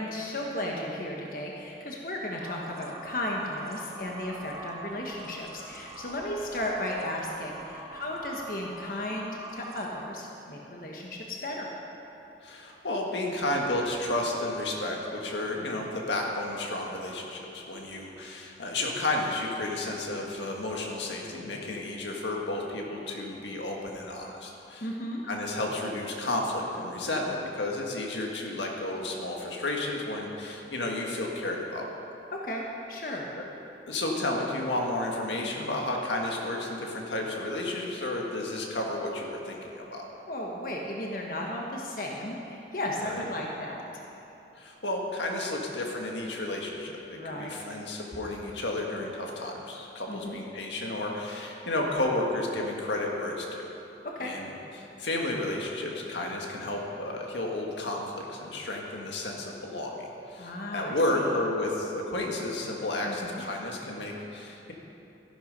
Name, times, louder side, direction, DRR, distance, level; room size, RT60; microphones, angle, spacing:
voice 1, 0.0-11.7 24.8-25.2 32.3-33.3 40.3-43.9 47.1-47.6 50.1-50.4 54.0-54.3 60.4-61.3 63.0-63.4, left 1 dB, 50° left, -1 dB, 1.2 m, -35 dB
sound 1, 2.3-10.4, right 2 dB, 20° right, 0.8 m, -45 dB
voice 2, 12.4-24.8 25.3-31.9 33.9-40.1 43.0-43.2 44.6-53.7 54.2-54.5 54.8-64.7, left 2 dB, 90° left, 0 dB, 1.8 m, -32 dB
13.5 x 11.0 x 5.3 m, 2.9 s
head